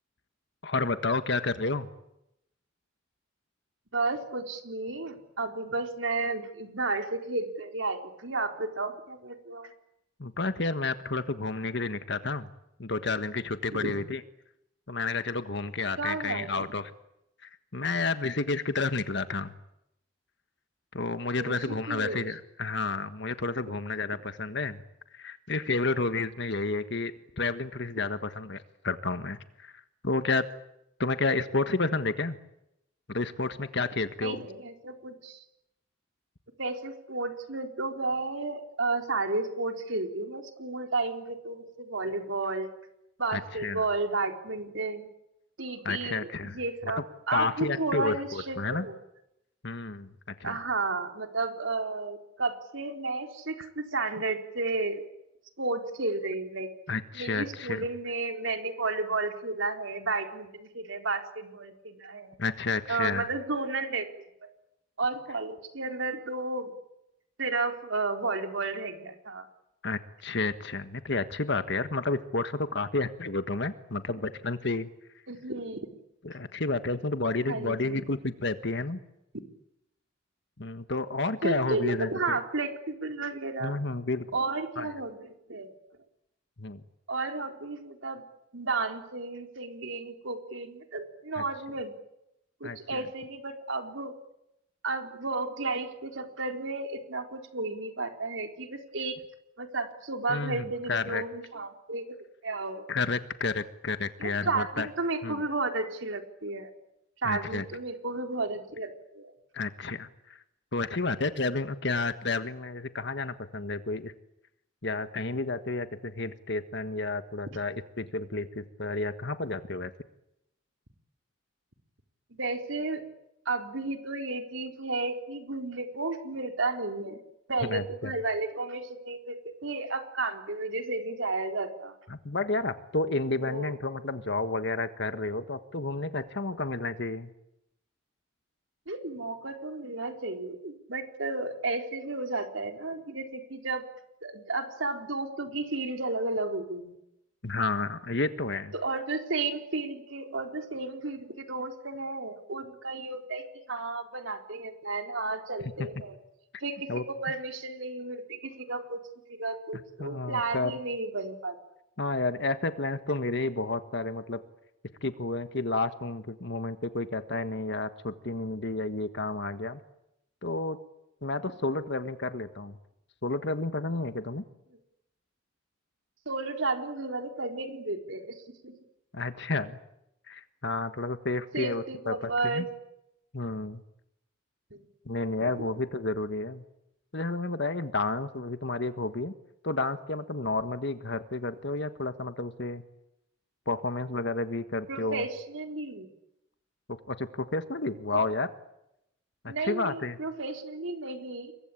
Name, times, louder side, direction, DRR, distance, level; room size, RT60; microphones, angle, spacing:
voice 1, 0.6-1.9 10.2-12.5 12.8-14.2 14.9-16.9 17.4-19.5 20.9-24.8 25.1-30.4 31.0-32.4 33.1-34.4 43.3-43.8 45.8-46.9 47.3-48.8 49.6-50.1 50.4-50.6 56.9-57.8 62.4-63.3 69.8-74.9 76.2-79.0 80.6-82.4 83.6-84.3 84.8-84.9 86.6-86.8 91.4-91.5 92.6-93.0 100.3-101.2 102.9-104.9 105.2-105.4 107.2-107.6 109.5-110.4 110.7-114.1 114.8-119.9 127.7-128.1 132.1-137.3 147.4-148.7 156.9-157.0 160.0-160.7 162.0-164.4 165.0-169.8 170.4-170.8 171.2-172.8 173.2-174.4 179.1-179.8 180.3-182.7 183.3-183.8 185.0-186.6 187.1-189.3 189.6-192.8 193.7-195.2 197.1-198.5 199.4-200.2, left 3 dB, 65° left, 10 dB, 1.5 m, -31 dB
voice 2, 3.9-9.7 13.7-13.9 16.0-16.7 21.4-22.3 34.2-35.4 36.6-42.7 43.2-45.1 45.6-47.0 47.3-48.9 50.4-55.1 55.6-56.7 57.1-62.4 62.9-64.1 64.4-64.5 65.0-66.7 67.4-69.5 75.3-76.0 77.4-78.1 81.4-83.8 84.3-85.7 87.1-88.2 88.5-92.0 92.6-94.1 94.8-99.2 99.6-102.2 102.4-102.9 104.2-106.7 107.2-109.3 122.4-123.0 123.5-127.2 127.5-132.0 133.4-133.7 138.9-143.8 144.2-147.0 148.7-156.2 156.6-159.0 159.3-161.6 176.3-178.8 181.5-182.7 194.9-196.1 198.1-198.2 199.5-201.5, right 3 dB, 85° right, 5 dB, 4.0 m, -32 dB
29.0 x 23.0 x 8.7 m, 0.82 s
head